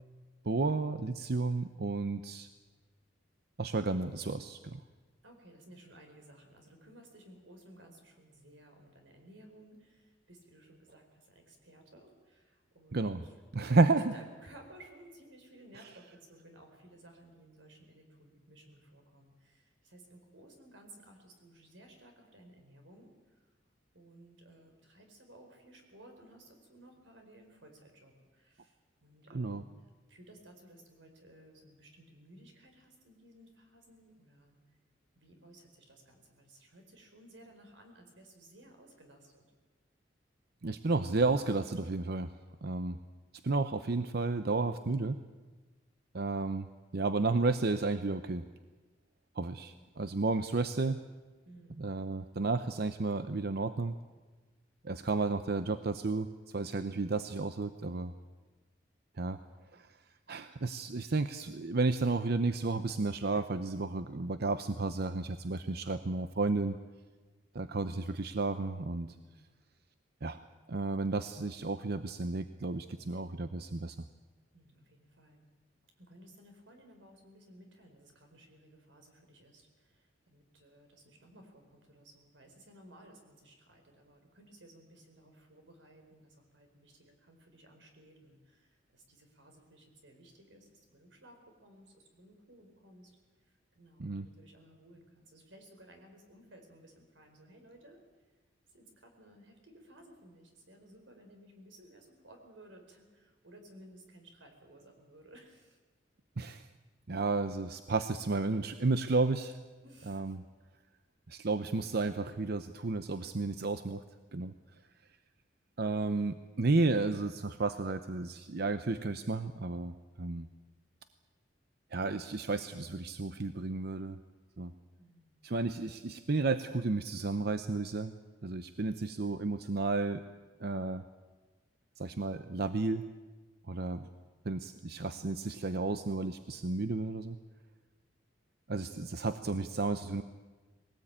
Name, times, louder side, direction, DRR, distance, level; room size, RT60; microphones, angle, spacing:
voice 1, 0.4-2.5 3.6-4.8 12.9-13.2 13.5-14.1 29.3-29.6 40.6-42.3 42.6-43.0 43.4-45.2 46.1-46.7 46.9-48.4 49.4-51.0 51.8-53.9 54.8-58.1 59.2-59.4 59.7-59.9 60.3-66.8 67.5-69.1 70.2-70.4 70.7-74.0 94.0-94.3 106.4-106.7 107.1-109.6 110.1-110.4 111.3-114.0 114.3-114.5 115.8-120.5 121.9-124.2 124.6-124.7 125.4-128.1 128.4-130.2 130.6-131.0 132.0-133.0 133.7-134.1 134.4-137.4 138.7-140.2, right 3 dB, 60° right, 10 dB, 0.7 m, -32 dB
voice 2, 5.2-13.3 13.9-23.5 23.9-29.8 30.1-34.6 35.1-39.5 49.6-49.8 51.4-51.9 69.1-69.5 74.5-75.4 76.0-93.2 93.4-98.0 98.7-105.8 109.8-110.4 125.0-125.3, right 1 dB, 90° right, 4 dB, 4.5 m, -57 dB
21.0 x 18.0 x 8.8 m, 1.3 s
head